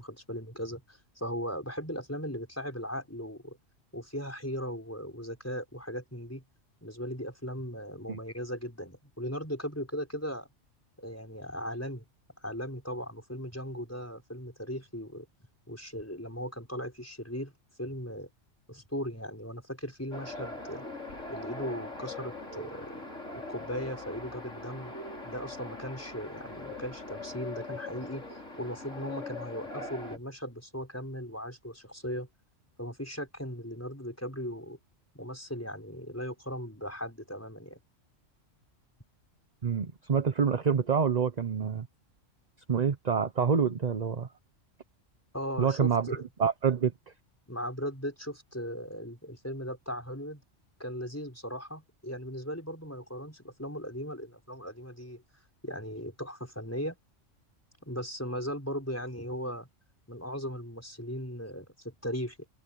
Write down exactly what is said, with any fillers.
ما خدتش بالي من كذا. فهو بحب الافلام اللي بتلعب العقل و... وفيها حيرة و... وذكاء وحاجات من دي. بالنسبة لي دي افلام مميزة جدا يعني. وليوناردو كابريو كده كده يعني عالمي، عالمي طبعا. وفيلم جانجو ده فيلم تاريخي و... والشر... لما هو كان طالع فيه الشرير فيلم أسطوري يعني. وأنا فاكر فيه المشهد اللي إيده كسرت الكوباية فإيده جابت دم، ده أصلا ما كانش يعني ما كانش تمثيل، ده كان حقيقي. والمفروض إن هما كانوا هيوقفوا المشهد بس هو كمل وعاش جوه الشخصية. فما فيش شك إن ليوناردو دي كابريو ممثل يعني لا يقارن بحد تماما يعني. مم. سمعت الفيلم الأخير بتاعه اللي هو كان آه، اسمه إيه، بتاع بتاع هوليوود ده، اللي هو اه اللي هو كان مع شفت براد مع براد بيت. مع براد بيت. شفت آه، الفيلم ده بتاع هوليوود، كان لذيذ بصراحة يعني. بالنسبة لي برضو ما يقارنش بأفلامه القديمة، لأن أفلامه القديمة دي يعني تحفة فنية. بس ما زال برضو يعني هو من أعظم الممثلين آه، في التاريخ يعني.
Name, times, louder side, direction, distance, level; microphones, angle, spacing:
voice 1, 0.0-3.6 3.9-6.4 6.8-10.5 11.0-12.0 12.4-15.3 15.7-17.5 17.8-18.3 18.7-20.8 21.3-23.0 23.3-24.9 25.2-32.3 32.8-34.8 35.1-37.8 45.3-46.2 47.5-50.4 50.8-55.2 55.6-57.0 57.8-59.7 60.1-62.5, equal, 10° left, 5.4 m, -38 dB
sound 1, 20.1-30.2, left 2 dB, 75° left, 6.3 m, -41 dB
voice 2, 39.6-41.9 42.7-44.3 45.6-46.1 46.4-46.9, right 6 dB, 40° right, 0.9 m, -27 dB
omnidirectional pair, 1.3 m